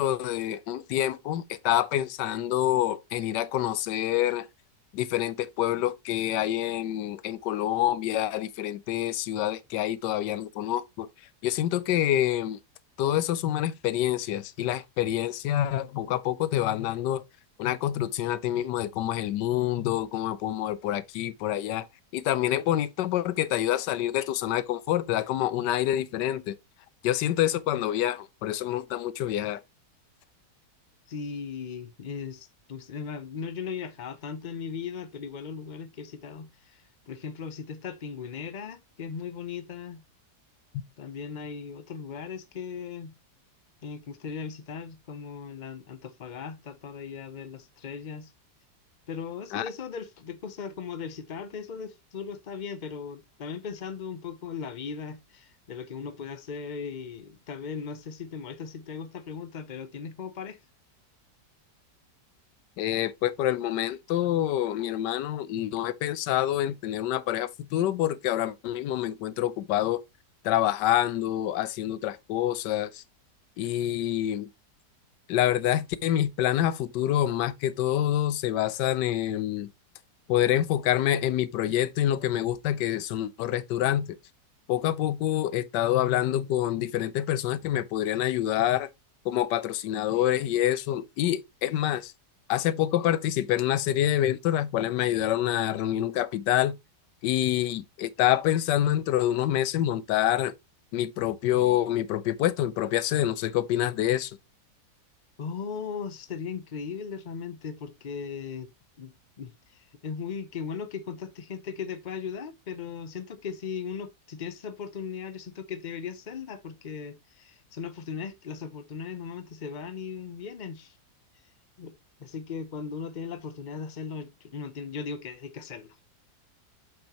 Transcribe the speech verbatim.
de un tiempo estaba pensando en ir a conocer diferentes pueblos que hay en, en Colombia, diferentes ciudades que hay y todavía no conozco. Yo siento que todo eso suman experiencias y las experiencias poco a poco te van dando una construcción a ti mismo de cómo es el mundo, cómo me puedo mover por aquí, por allá. Y también es bonito porque te ayuda a salir de tu zona de confort, te da como un aire diferente. Yo siento eso cuando viajo, por eso me gusta mucho viajar. Sí, es, pues, eh, va- no, yo no he viajado tanto en mi vida, pero igual los lugares que he visitado. Por ejemplo, visité esta Pingüinera, que es muy bonita. También hay otros lugares que, eh, que me gustaría visitar, como la Antofagasta, para ir a ver las estrellas. Pero eso, Ah, eso del- de, cosas como de visitarte, eso de solo está bien, pero también pensando un poco en la vida, de lo que uno puede hacer y tal vez, no sé si te molesta si te hago esta pregunta, pero ¿tienes como pareja? eh, pues por el momento, mi hermano, no he pensado en tener una pareja futuro porque ahora mismo me encuentro ocupado trabajando, haciendo otras cosas y la verdad es que mis planes a futuro más que todo se basan en poder enfocarme en mi proyecto y en lo que me gusta, que son los restaurantes. Poco a poco he estado hablando con diferentes personas que me podrían ayudar como patrocinadores y eso. Y es más, hace poco participé en una serie de eventos las cuales me ayudaron a reunir un capital y estaba pensando dentro de unos meses montar mi propio, mi propio puesto, mi propia sede. No sé qué opinas de eso. Oh, eso sería increíble realmente, porque es muy, qué bueno que encontraste gente que te pueda ayudar, pero siento que si uno, si tienes esa oportunidad, yo siento que deberías hacerla, porque son oportunidades, las oportunidades normalmente se van y vienen. Así que cuando uno tiene la oportunidad de hacerlo, uno tiene- yo digo que hay que hacerlo.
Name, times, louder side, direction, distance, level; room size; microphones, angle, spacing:
voice 1, 0.0-4.5 4.9-11.1 11.4-12.6 13.0-17.2 17.6-21.9 22.1-26.5 27.0-29.6 49.5-49.7 62.8-70.0 70.4-73.0 73.6-74.5 75.3-79.7 80.3-84.1 84.7-88.9 89.2-92.1 92.5-96.8 97.2-100.5 100.9-104.3, left 12 dB, 80° left, 1.3 m, -27 dB
voice 2, 31.1-40.0 41.0-43.2 43.8-48.3 49.1-60.6 105.4-108.7 109.0-120.9 121.8-121.9 122.2-125.9, left 6 dB, 55° left, 0.5 m, -38 dB
7.3 x 5.9 x 2.9 m
omnidirectional pair, 1.8 m